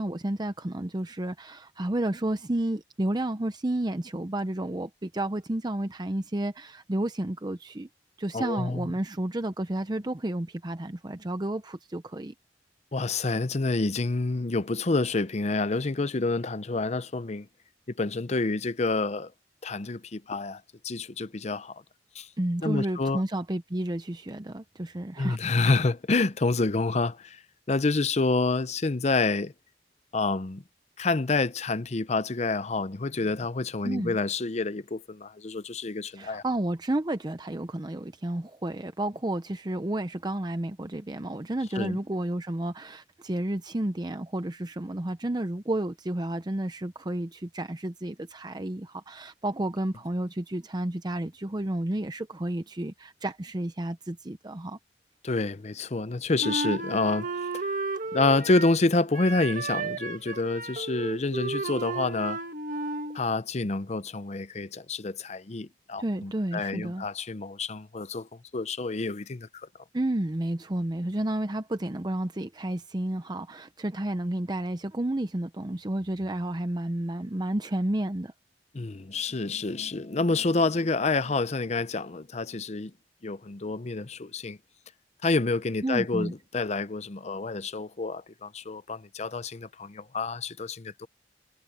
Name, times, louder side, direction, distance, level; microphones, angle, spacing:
voice 1, 0.0-7.9 8.2-12.3 22.4-25.4 33.8-34.2 36.1-54.8 66.0-67.1 69.9-78.3 85.8-86.3, right 1 dB, 25° right, 0.7 m, -31 dB
voice 2, 8.3-8.9 12.9-17.5 18.0-19.3 19.6-21.8 22.1-22.3 22.6-23.2 25.2-27.4 27.7-29.5 30.1-30.6 31.0-36.4 41.7-42.0 55.2-57.3 57.5-57.6 58.1-62.4 63.1-68.3 68.5-69.7 78.7-82.9 83.2-84.6 85.2-91.1, left 3 dB, 40° left, 0.7 m, -28 dB
Wind instrument woodwind instrument, 56.4-58.8 59.1-63.2, right 3 dB, 50° right, 1.9 m, -33 dB
head